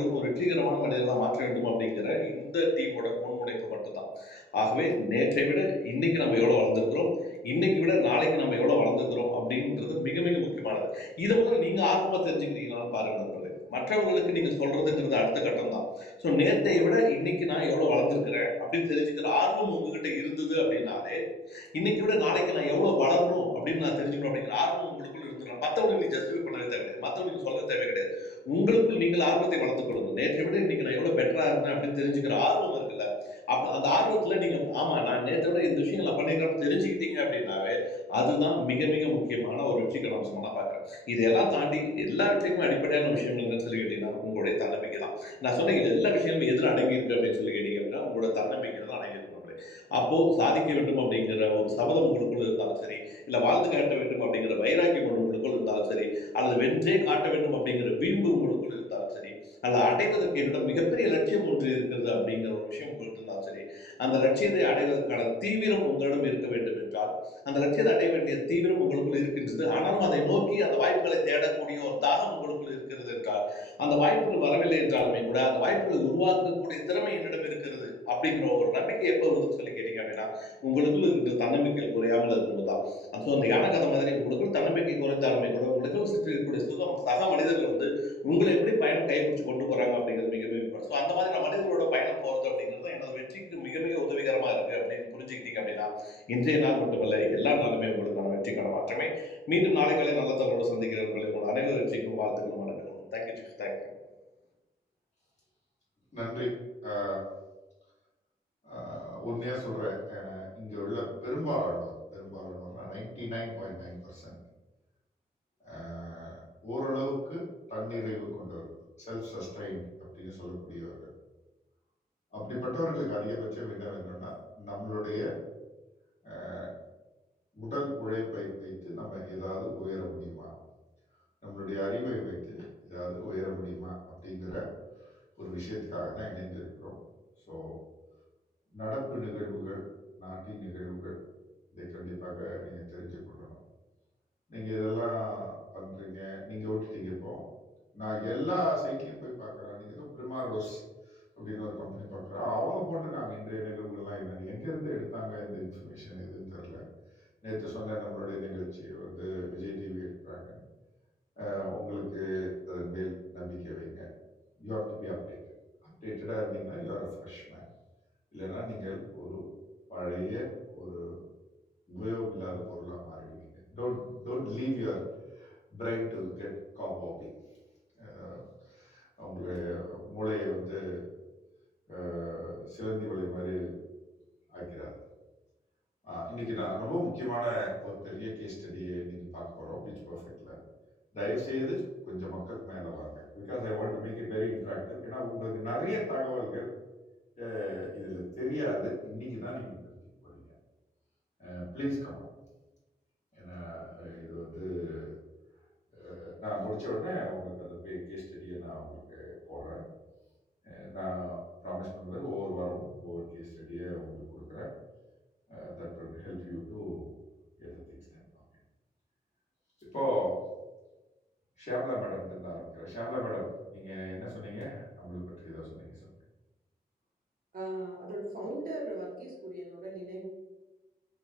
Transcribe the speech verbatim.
ஒரு வெற்றிகரமான மனிதர்களாக மாற்ற வேண்டும் அப்படிங்கிற இந்த டீமோட முன்முனைப்பு மட்டும்தான். ஆகவே நேற்றை விட இன்னைக்கு நம்ம எவ்வளோ வளர்ந்துருக்கிறோம், இன்னைக்கு விட நாளைக்கு நம்ம எவ்வளோ வளர்ந்துருக்கிறோம் அப்படின்றது மிக மிக முக்கியமானது. இதை முதல்ல நீங்கள் ஆர்வமாக தெரிஞ்சுக்கிறீங்களான்னு பாருங்க நண்பர்களே. மற்றவர்களுக்கு நீங்கள் சொல்றதுங்கிறது அடுத்த கட்டம் தான். ஸோ நேற்றை விட இன்னைக்கு நான் எவ்வளோ வளர்ந்துருக்கிறேன் அப்படின்னு தெரிஞ்சுக்கிற ஆர்வம் உங்ககிட்ட இருந்தது அப்படின்னாலே இன்னைக்கு விட நாளைக்கு நான் எவ்வளோ வளரணும் அப்படின்னு நான் தெரிஞ்சுக்கணும் அப்படிங்கிற ஆர்வம் உங்களுக்குள்ள இருந்துடும். மற்றவங்களுக்கு நீ ஜஸ்டிஃபை பண்ணவே தேவை, மற்றவங்களுக்கு சொல்ல தேவை கிடையாது. உங்களுக்குள் நீங்கள் ஆர்வத்தை வளர்த்துக் கொள்ளுங்க. நேற்றை விட இன்னைக்கு நான் எவ்வளோ பெட்டரா இருந்தேன் அப்படின்னு தெரிஞ்சுக்கிற ஆர்வம் இருக்குல்ல, அப்ப அந்த ஆர்வத்துல நீங்க ஆமா நான் நேற்றை விட இந்த விஷயங்கள் நான் பண்ணிக்கிறேன் தெரிஞ்சுக்கிட்டீங்க அப்படின்னாவே அதுதான் மிக மிக முக்கியமான ஒரு வெற்றிக்கான அம்சமா நான் பார்க்குறேன். இதெல்லாம் தாண்டி எல்லா வெற்றிக்குமே அடிப்படையான விஷயங்கள் என்னன்னு சொல்லி கேட்டீங்கன்னா உங்களுடைய தன்னம்பிக்கை தான். நான் சொன்னேன் இது எல்லா விஷயங்களும் எதில் அடங்கி இருக்கு அப்படின்னு சொல்லி கேட்டீங்க அப்படின்னா உங்களோட தன்னம்பிக்கை தான் அடங்கி இருக்கு. அப்போ சாதிக்க வேண்டும் அப்படிங்கிற ஒரு சபதம் உங்களுக்குள்ள இருந்தாலும் சரி, இல்ல வாழ்ந்து காட்ட வேண்டும் அப்படிங்கிற வைராக்கியம் உங்களுக்குள்ள இருந்தாலும் சரி, அல்லது வென்றே காட்ட வேண்டும் அப்படிங்கிற வீம்பு உங்களுக்குள்ள இருந்தாலும் சரி, அல்லது அடைவதற்கு என்னோட மிகப்பெரிய லட்சியம் ஒன்று இருக்கிறது அப்படிங்கிற ஒரு விஷயம் உங்களுக்கு இருந்தாலும் சரி, அந்த லட்சியத்தை அடைவதற்கான தீவிரம் உங்களிடம் இருக்க வேண்டும் என்றால் அந்த லட்சியத்தை அடைய வேண்டிய தீவிரம் உங்களுக்குள்ள இருக்கின்றது. ஆனாலும் அதை நோக்கி அந்த வாய்ப்புகளை தேடக்கூடிய ஒரு தாகம் உங்களுக்குள்ள இருக்கிறது என்றால், அந்த வாய்ப்புகள் வரவில்லை என்றாலுமே கூட அந்த வாய்ப்புகளை உருவாக்கக்கூடிய திறமை என்னிடம் இருக்கிறது அப்படிங்கிற ஒரு நம்பிக்கை எப்போ வருதுன்னு சொல்லி கேட்டீங்க அப்படின்னா உங்களுக்குள்ள இருக்கிற தன்னம்பிக்கை குறையாமல் இருக்கும்போது தான். ஸோ அந்த யான கதை மாதிரி உங்களுக்கு தன்னம்பிக்கை குறைந்தாலுமே கூட உங்களுக்கு சுற்றி இருக்கக்கூடிய சுகம் சக மனிதர்கள் வந்து உங்களை எப்படி பயணம் கைப்பிடிச்சு கொண்டு போறாங்க அப்படிங்கிறது மிக மிக ஸோ அந்த மாதிரி மனிதர்களோட பயணம் போகிறது அப்படிங்கிறது என்னோட வெற்றிக்கு மிக மிக உதவிகரமா இருக்கு அப்படின்னு புரிஞ்சுக்கிட்டீங்க அப்படின்னா இன்றைய நாள் மட்டுமல்ல எல்லா நாளுமே உங்களுக்கான வெற்றிக்கான மாற்றமே. மீண்டும் நாளை காலை நல்ல தகவலோடு சந்திக்கிறவர்களை உங்கள் அனைவரும் வெற்றிக்கும் வாழ்த்துக்களும் வணக்கம். தேங்க்யூ தேங்க்யூ நன்றி. உண்மையா சொல்றேன், இங்க உள்ள பெரும்பாலானோர் பெரும்பாலானோர் ninety nine point nine percent ஓரளவுக்கு தன்னிறைவு கொண்டவர்கள், செல்ஃப் சஸ்டைன் அப்படின்னு சொல்லக்கூடியவர்கள். அப்படிப்பட்டவர்களுக்கு அதிகபட்சம் என்ன வேணும்னா நம்மளுடைய உடல் உழைப்பை வைத்து நம்ம ஏதாவது உயர முடியுமா, நம்மளுடைய அறிவை வைத்து ஏதாவது உயர முடியுமா அப்படிங்கிற ஒரு விஷயத்துக்காக தான் இணைந்திருக்கிறோம். ஸோ நடப்பு நிகழ்வுகள், நாட்டின் நிகழ்வுகள், இதை கண்டிப்பாக நீங்கள் தெரிஞ்சு கொள்ளணும். நீங்கள் இதெல்லாம் பண்ணுறீங்க, நீங்கள் விட்டுட்டீங்க. இப்போ நான் எல்லா சைட்லையும் போய் பார்க்குறேன். நீங்கள் ஏதோ பிரிமாரோஸ் அப்படின்னு ஒரு கம்பெனி பார்க்குறேன், அவங்க போட்டிருக்காங்க இன்றைய நிகழ்வுகள்லாம் என்னென்னு. எங்கேருந்து எடுத்தாங்க இந்த இன்ஃபர்மேஷன் எதுன்னு தெரில. நேற்று சொன்ன நம்மளுடைய நிகழ்ச்சி வந்து விஜய் டிவி எடுக்கிறாங்க. உங்களுக்கு அதன் மேல் நம்பிக்கை வைங்க. You have to be updated. அப்டேட்டடாக இருந்தீங்கன்னா you are a fresh man. இல்லைன்னா நீங்கள் ஒரு பழைய ஒரு உபயோகம் இல்லாத பொருளாக மாறிடுவீங்க. Don't don't leave your brain to get காபாபி. அவங்களுடைய மூளையை வந்து சிலந்தி வலை மாதிரி ஆக்கிறார். இன்னைக்கு நான் ரொம்ப முக்கியமான ஒரு பெரிய கேஸ் ஸ்டடியை இன்னைக்கு பார்க்க போகிறோம் பிச் பர்ஃபெக்டில். தயவுசெய்து கொஞ்சம் மக்கள் மேலே வாங்க. Because I want to make it very interactive. ஏன்னா உங்களுக்கு நிறைய தகவல்கள் இதில் தெரியாது. இன்னைக்கு தான் நீங்கள் தெரிஞ்சுக்க போறீங்க. Please come. ஏன்னா இது வந்து நான் முடித்த உடனே உங்களுக்கு அந்த கேஸ் ஸ்டடியை நான் உங்களுக்கு போடுறேன். நான் ப்ராமிஸ் பண்ணுறது ஒவ்வொரு வாரமும் ஒவ்வொரு கேஸ் ஸ்டடியை உங்களுக்கு கொடுக்குறேன். That will help you to get the things ton. Okay, இப்போது ஷியாமலா மேடம் இருந்து ஆரம்பிக்கிறேன். ஷியாமலா மேடம், நீங்கள் என்ன சொன்னீங்க? நம்மளை பற்றி ஏதோ சொன்னீங்க, சொல்லுங்கள். அதோட ஃபவுண்டர் வர்கீஸ் குரியனோட நினைவு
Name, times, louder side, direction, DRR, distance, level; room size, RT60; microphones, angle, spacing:
voice 1, 0.0-59.3 59.6-67.1 67.5-103.8, left 2 dB, 90° left, -1 dB, 0.6 m, -27 dB
voice 2, 106.1-106.5 106.8-107.2 108.6-114.4 115.6-117.4 117.7-118.7 119.0-119.8 120.1-120.9 122.3-125.3 126.2-126.7 127.5-130.5 131.4-133.9 134.2-134.7 135.0-137.0 137.5-137.7 138.7-139.8 140.2-141.1 141.7-143.5 144.5-147.4 147.9-156.8 157.4-160.6 161.4-164.1 164.6-165.4 166.0-167.6 168.3-169.4 169.9-171.1 171.9-173.4 173.7-175.0 175.3-177.3 177.9-178.4 178.7-181.0 181.9-183.7 184.5-184.9 186.0-190.6 191.1-196.7 197.4-199.7 200.2-200.5 201.4-202.2 203.3-205.1 206.0-209.8 210.6-214.7 215.5-217.1 217.6-218.2 219.9-220.4 221.6-226.0, left 1 dB, 45° left, -7 dB, 1.5 m, -37 dB
voice 3, 227.5-230.3, right 1 dB, 60° right, -2 dB, 0.8 m, -38 dB
3.1 x 2.3 x 2.8 m, 1.1 s
wide cardioid pair, 100°, 17 cm